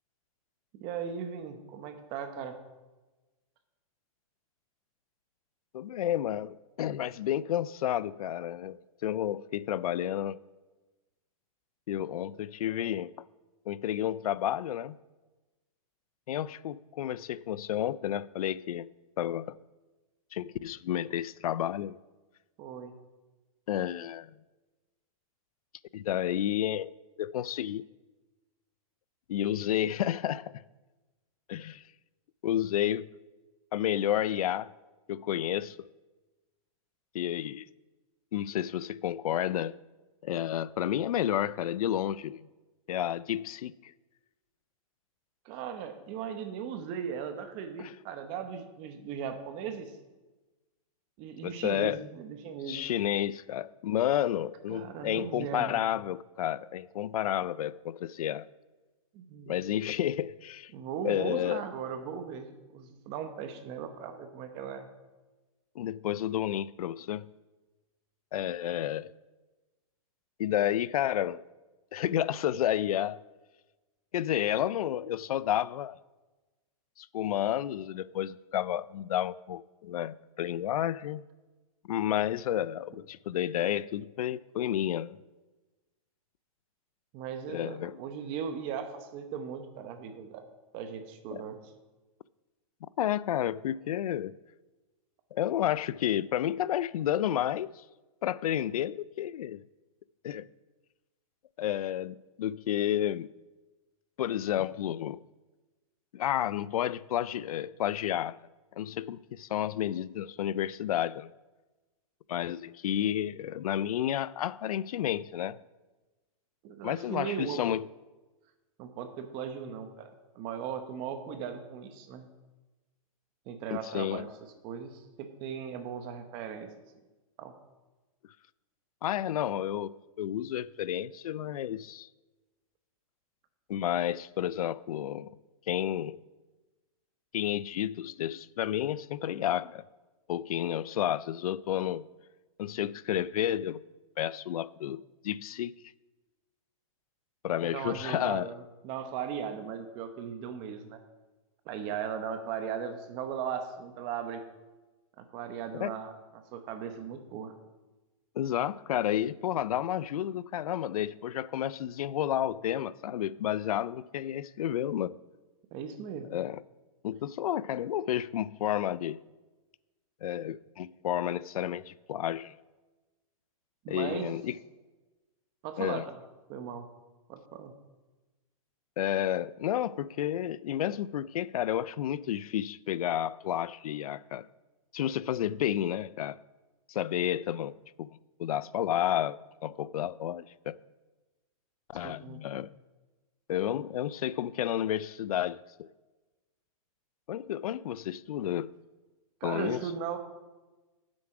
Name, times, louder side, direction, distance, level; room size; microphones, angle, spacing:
voice 1, 0.8-2.6 22.6-22.9 45.4-50.0 51.2-52.9 54.7-55.8 59.1-59.6 60.7-64.9 87.1-90.4 90.7-91.6 116.6-117.6 118.8-122.3 123.5-124.3 124.6-126.7 127.4-127.5 147.6-151.0 151.7-154.4 155.2-157.5 165.7-166.3 173.8-174.4 175.6-176.1 176.5-176.9 177.3-177.7 192.0-192.7 199.4-200.2, right 7 dB, 30° right, 0.9 m, -38 dB
voice 2, 5.7-10.4 11.9-13.1 13.7-15.0 16.3-18.9 19.2-19.6 20.3-22.0 23.7-24.3 25.9-26.9 27.2-27.9 29.3-30.6 31.5-31.8 32.4-33.1 33.7-34.7 35.1-35.9 37.1-37.7 38.3-39.8 40.2-42.5 42.9-43.9 47.8-47.9 51.4-52.0 52.7-58.5 59.5-60.7 61.0-61.6 65.8-67.3 68.3-69.1 70.4-71.4 71.9-73.2 74.1-76.0 77.0-81.2 81.8-85.2 87.5-88.0 91.3-91.4 93.0-94.3 95.3-97.8 98.2-99.6 100.2-100.5 101.6-103.3 104.2-105.2 106.1-108.4 108.8-111.3 112.3-115.6 116.8-117.9 123.7-124.3 129.0-132.1 133.7-135.4 135.7-136.2 137.3-139.8 140.3-142.1 142.6-143.8 144.2-145.7 147.4-148.5 155.7-155.9 158.4-165.1 166.3-166.6 167.0-169.2 170.2-172.5 173.9-174.6 175.8-176.1 179.0-184.5 184.9-186.4 186.9-188.1 188.4-190.8 191.9-192.7 193.5-195.9 197.3-198.8 199.4-199.8, left 11 dB, 90° left, 0.4 m, -31 dB
9.5 x 7.7 x 4.9 m
hypercardioid pair, 165°, 18 cm